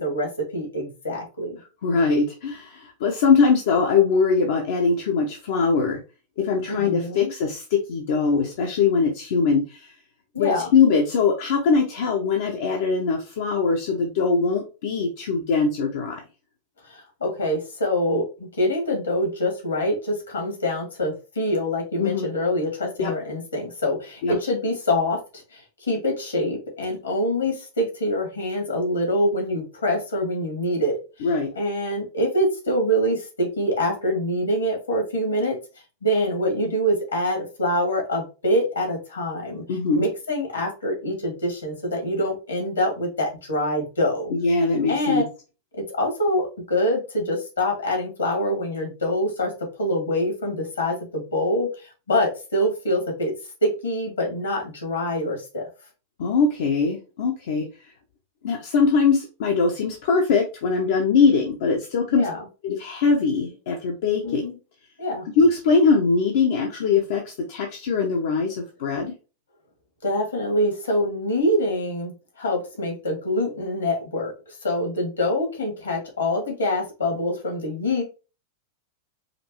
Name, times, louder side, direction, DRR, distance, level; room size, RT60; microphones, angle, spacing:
voice 1, 0.0-1.6 6.7-7.3 10.3-10.7 16.8-31.3 31.6-35.6 36.0-39.6 39.9-44.3 44.9-45.2 45.7-49.5 49.8-53.3 53.6-55.7 62.1-62.5 64.2-64.6 65.0-65.3 70.0-78.0, left 1 dB, 75° left, 2 dB, 1.8 m, -25 dB
voice 2, 1.8-6.0 6.4-9.9 10.4-16.2 22.0-22.3 23.0-23.1 24.2-24.3 31.2-31.5 39.7-40.1 44.3-45.2 56.2-57.7 58.4-62.3 62.6-64.5 65.4-69.1, left 4 dB, 55° left, 1 dB, 0.7 m, -21 dB
5.1 x 2.6 x 3.0 m, 0.31 s
figure-of-eight pair, 90°, 0 cm